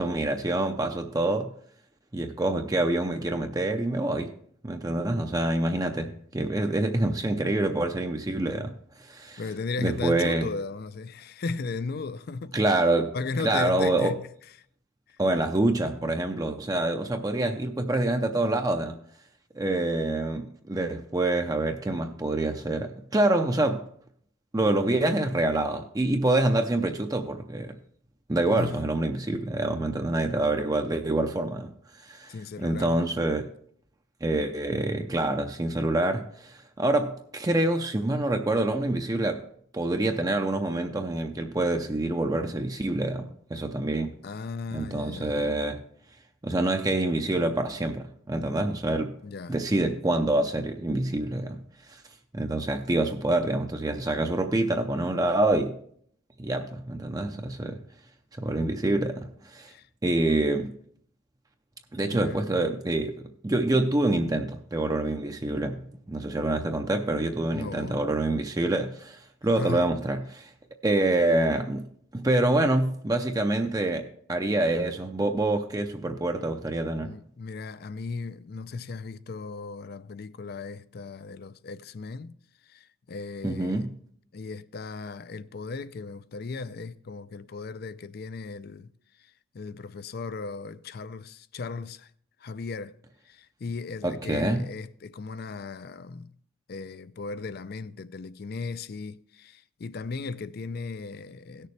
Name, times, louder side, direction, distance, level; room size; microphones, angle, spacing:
voice 1, 0.0-1.5 2.1-4.3 4.6-8.7 9.0-9.4 9.8-10.5 12.5-13.2 13.4-14.2 15.2-19.0 19.6-23.9 24.5-27.7 28.3-31.7 32.0-33.5 34.2-39.4 39.7-44.1 44.7-45.8 46.4-49.2 49.5-51.6 51.9-52.0 52.3-55.8 56.4-57.8 58.4-59.7 60.0-60.7 61.9-65.7 66.1-70.5 70.8-71.9 72.1-77.2 83.4-83.9 94.0-94.6, right 2 dB, 15° right, 0.5 m, -26 dB
voice 2, 9.4-12.6 13.1-14.3 15.1-15.2 28.6-28.8 32.3-33.0 44.2-45.5 49.2-49.6 59.6-59.9 62.0-62.4 67.5-68.0 69.6-69.9 77.0-82.3 82.7-83.9 84.3-88.9 89.2-92.1 92.4-93.0 93.2-96.3 96.7-101.7, left 4 dB, 45° left, 0.4 m, -36 dB
17.0 x 6.7 x 3.2 m
head